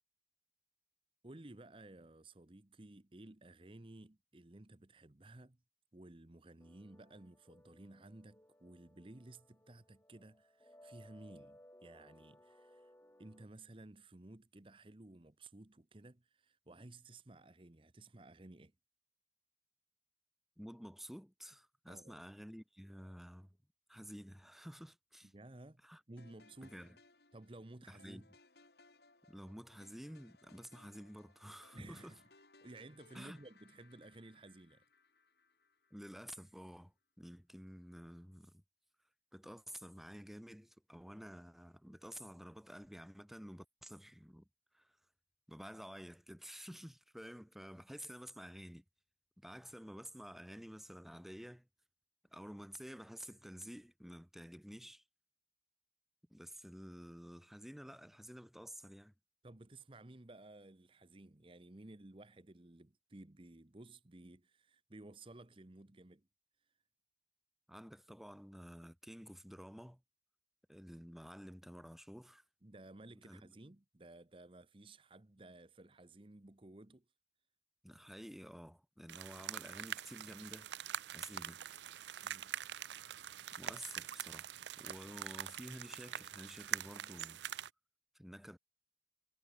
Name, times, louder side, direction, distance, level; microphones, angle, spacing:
voice 1, 1.2-5.6 5.9-12.9 13.2-18.7 21.9-22.2 25.3-25.8 26.1-26.7 27.3-28.3 31.7-32.2 32.6-34.8 59.4-66.3 66.6-66.7 72.6-77.1 82.2-82.5, right 2 dB, 30° right, 0.9 m, -56 dB
sound 1, 6.6-13.4, left 1 dB, 15° left, 1.6 m, -63 dB
voice 2, 20.6-23.6 23.9-25.3 25.8-26.0 26.6-27.0 27.9-28.3 29.3-32.1 33.1-33.4 35.9-38.6 39.3-44.5 44.7-45.0 45.5-48.8 49.4-51.7 52.3-55.0 56.3-59.1 67.7-70.0 70.7-72.4 73.1-73.4 77.8-80.7 81.1-81.6 83.6-84.5 84.8-87.4 88.1-88.6, equal, ahead, 1.4 m, -51 dB
sound 2, 26.2-36.4, left 3 dB, 65° left, 4.3 m, -67 dB
sound 3, 79.1-87.7, right 10 dB, 80° right, 0.6 m, -44 dB
head